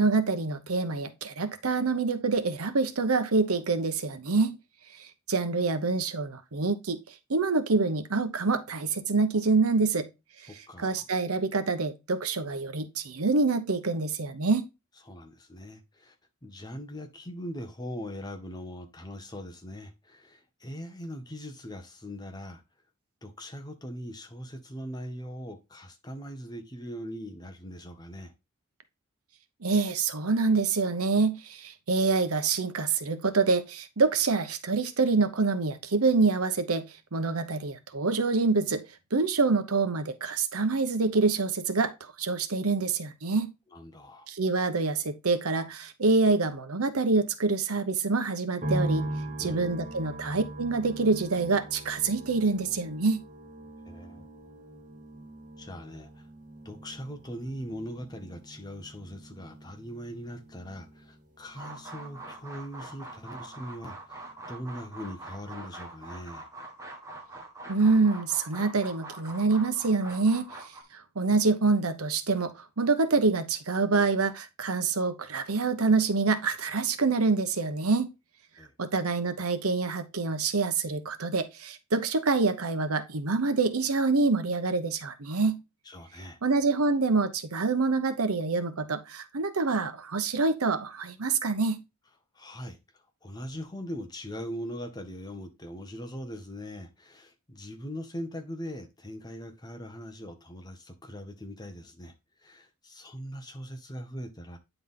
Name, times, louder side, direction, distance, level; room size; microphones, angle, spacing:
voice 1, 0.0-4.6 5.0-7.0 7.3-10.1 10.8-14.7 29.6-36.8 37.1-38.8 39.1-43.5 44.3-49.1 49.4-53.2 67.7-70.5 70.9-78.1 78.8-85.6 86.4-91.8, right 4 dB, 90° right, 1.0 m, -26 dB
voice 2, 10.5-11.1 15.0-16.2 16.4-22.6 23.2-28.3 43.7-44.3 49.4-49.7 53.8-54.3 55.6-56.3 56.6-66.5 78.6-78.7 85.8-86.4 92.3-104.6, equal, 20° left, 0.9 m, -41 dB
sound 1, 48.6-63.9 64.1-65.0, right 1 dB, 35° right, 1.2 m, -40 dB
sound 2, 61.5-70.8, right 2 dB, 15° right, 1.4 m, -44 dB
9.0 x 4.0 x 3.7 m
head